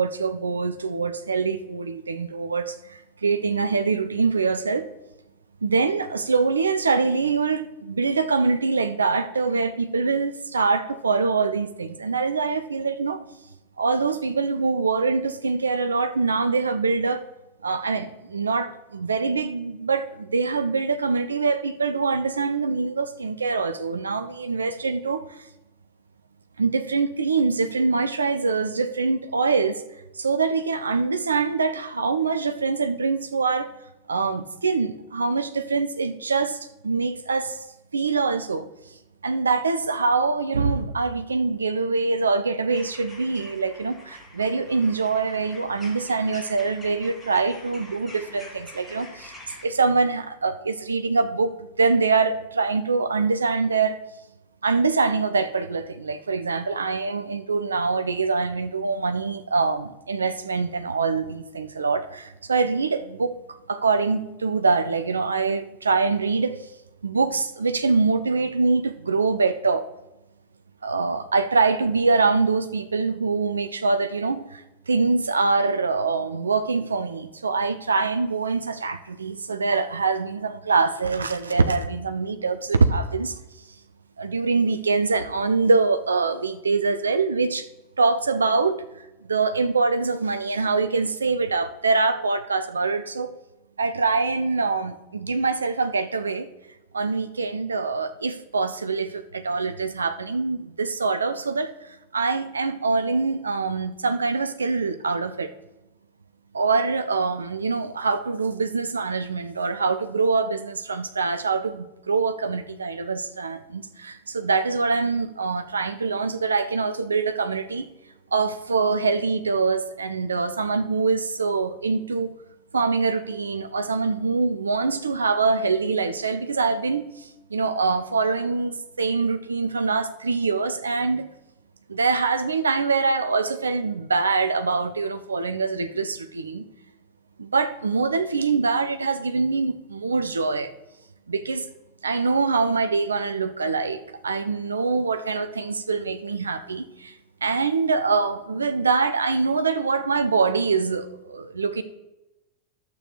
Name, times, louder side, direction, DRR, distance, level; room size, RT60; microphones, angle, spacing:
voice 1, 0.0-4.9 5.6-13.2 13.8-17.2 17.6-25.5 26.6-29.8 30.2-33.7 34.1-37.6 37.9-38.7 39.2-49.3 49.6-54.0 54.6-66.6 67.0-69.8 70.8-83.3 84.2-87.7 88.0-93.3 93.8-96.5 96.9-105.5 106.5-117.9 118.3-122.3 122.7-131.3 131.9-136.7 137.4-140.7 141.3-141.6 142.0-147.2 147.4-151.8, right 4 dB, 75° right, 10 dB, 0.5 m, -24 dB
sound 1, 42.7-49.6, left 2 dB, 5° left, 2.3 m, -45 dB
12.0 x 6.9 x 3.1 m, 0.93 s
figure-of-eight pair, 90°, 0 cm